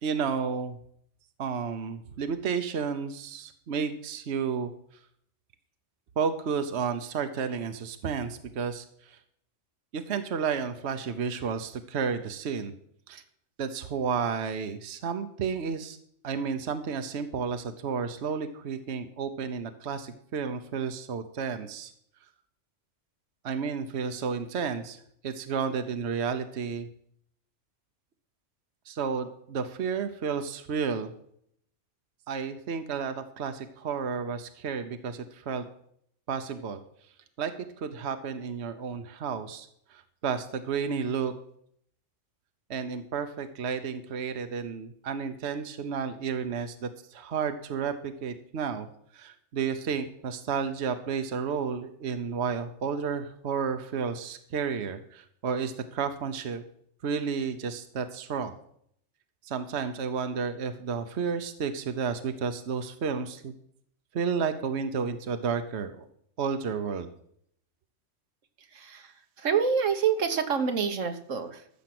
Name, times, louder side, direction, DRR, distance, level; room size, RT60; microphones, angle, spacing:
voice 1, 0.0-0.8 1.4-4.7 6.2-9.2 9.9-12.7 13.1-13.2 13.6-16.0 16.2-21.9 23.4-26.9 28.9-31.1 32.3-35.6 36.3-36.8 37.4-41.3 42.7-48.9 49.1-56.6 57.0-58.5 59.4-63.5 64.1-66.1 66.4-67.1, right 6 dB, 60° right, 9 dB, 1.2 m, -32 dB
voice 2, 68.6-71.7, right 6 dB, 80° right, 7 dB, 1.5 m, -28 dB
14.0 x 7.3 x 6.0 m, 0.68 s
omnidirectional pair, 1.3 m